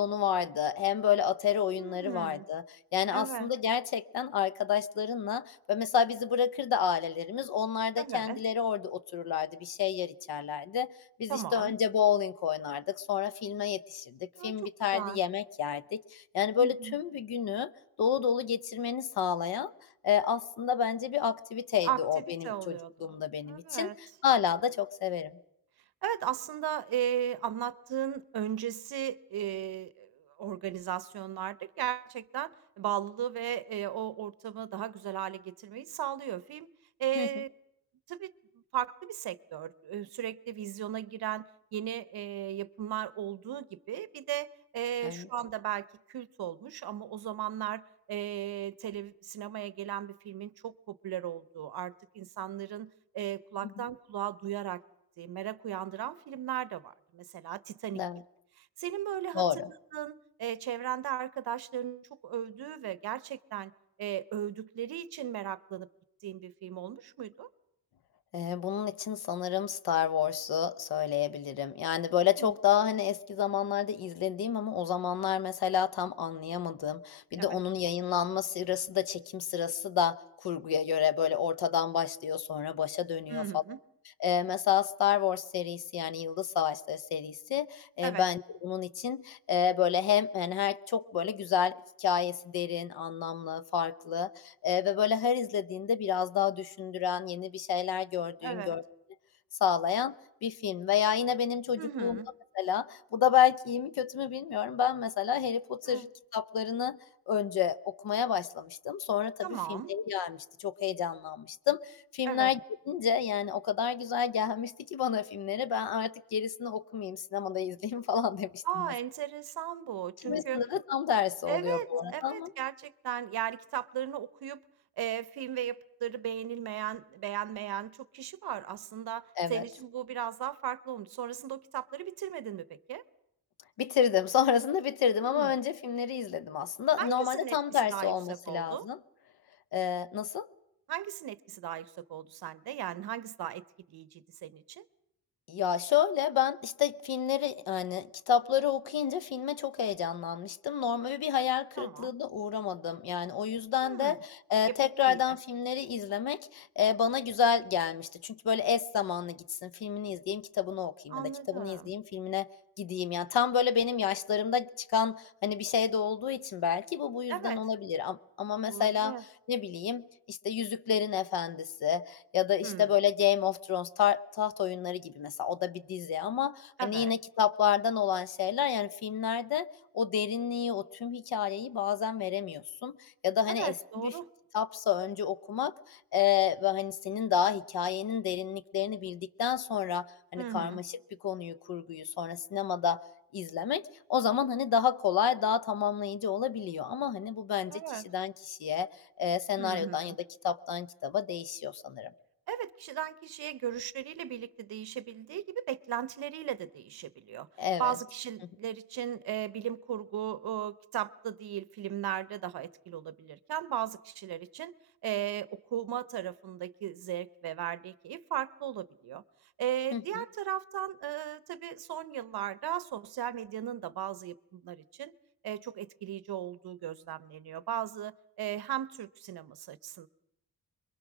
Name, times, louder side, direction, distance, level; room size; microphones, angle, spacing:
voice 1, 0.0-2.6 2.9-10.9 11.2-17.7 18.0-19.7 20.0-23.9 24.2-25.3 37.2-37.3 45.0-45.3 53.8-53.9 57.9-58.2 59.3-59.7 68.3-83.6 84.2-98.8 99.6-100.1 100.4-102.2 102.5-107.0 107.3-112.6 112.9-118.8 120.2-122.5 129.4-129.6 133.8-139.0 139.7-140.5 145.5-162.5 162.8-169.1 169.5-179.7 179.9-183.0 183.2-183.7 184.0-184.1 184.5-190.1 190.3-190.9 191.2-193.0 193.3-193.8 194.1-197.8 198.1-198.9 199.2-200.1 200.4-202.1 207.6-207.9 219.9-220.0, left 9 dB, 70° left, 0.8 m, -30 dB
voice 2, 1.7-2.5 3.1-3.5 8.0-8.4 11.3-11.7 14.4-15.2 16.6-16.9 21.8-23.2 23.4-23.9 26.0-36.7 37.0-37.5 38.1-44.5 44.7-54.8 55.2-58.0 58.6-59.6 59.9-63.7 64.0-65.9 66.2-67.5 72.4-72.5 77.4-77.5 83.3-83.8 88.0-88.2 98.4-98.8 101.8-102.3 105.9-106.1 109.4-109.9 112.2-112.5 118.6-120.6 121.5-124.6 125.0-133.0 135.2-135.5 137.0-138.9 140.9-143.6 143.9-144.8 151.8-152.1 153.8-154.2 154.7-154.8 155.0-155.2 161.1-161.9 167.3-167.6 168.7-169.2 172.6-172.9 176.8-177.1 183.5-184.3 190.4-190.8 197.7-198.0 199.6-200.2 202.5-207.5 207.8-214.7 215.0-219.2 219.6-225.1 225.4-230.1, right 11 dB, 65° right, 0.8 m, -36 dB
26.5 x 22.5 x 6.1 m
wide cardioid pair, 170°, 40 cm